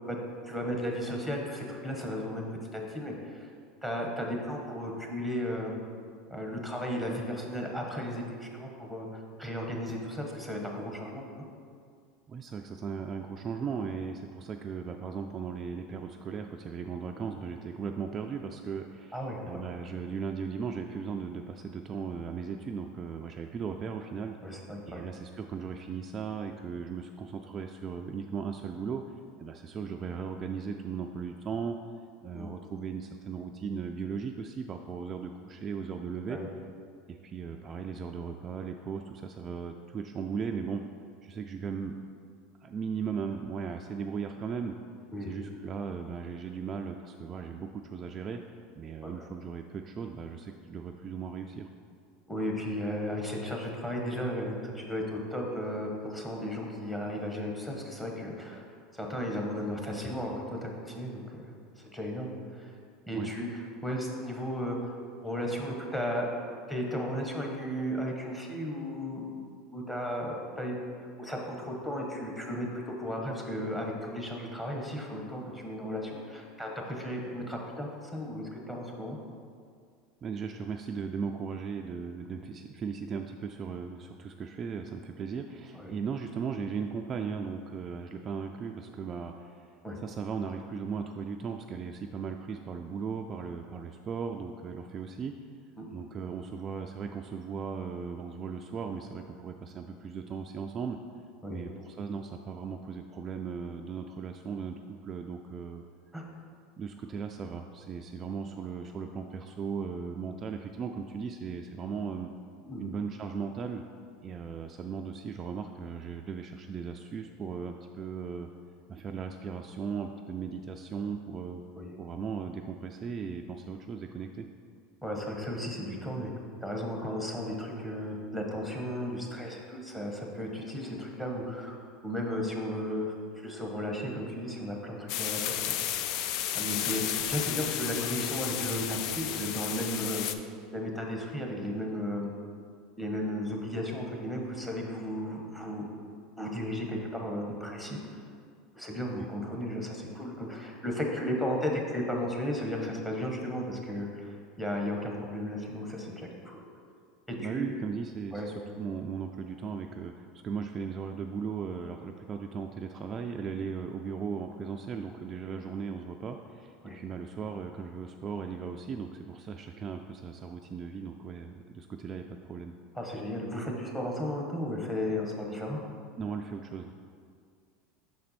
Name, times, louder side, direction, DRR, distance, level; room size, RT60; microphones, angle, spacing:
voice 1, 0.4-2.4 2.7-3.5 3.8-5.8 6.3-11.3 19.1-19.6 24.4-25.0 32.3-32.5 36.3-36.5 45.1-45.3 52.3-58.7 58.9-62.7 63.1-64.8 65.2-66.3 66.7-69.4 69.7-70.8 71.2-79.2 85.7-85.9 89.8-90.0 95.8-96.0 101.4-101.6 106.1-106.2 112.6-112.9 121.8-121.9 125.0-126.3 126.6-135.8 136.5-140.3 140.7-142.3 143.0-145.9 146.4-148.0 148.7-156.6 157.3-157.7 158.3-158.5 166.8-167.0 172.9-175.8, equal, 5° left, 0 dB, 1.1 m, -35 dB
voice 2, 12.3-24.4 24.9-31.8 32.2-36.4 37.1-40.8 41.2-41.9 42.6-44.7 45.3-48.4 48.8-51.7 63.1-63.3 80.2-95.3 95.9-101.0 101.5-105.8 106.8-112.3 112.8-113.8 114.2-118.5 118.9-121.6 122.0-124.5 149.1-149.3 157.4-172.7 176.2-177.0, right 6 dB, 35° right, 4 dB, 0.3 m, -37 dB
Grass Blowing in Wind, 135.1-140.3, left 11 dB, 60° left, 0.3 m, -32 dB
6.0 x 4.3 x 4.2 m, 2.2 s
supercardioid pair, 105°, 0 cm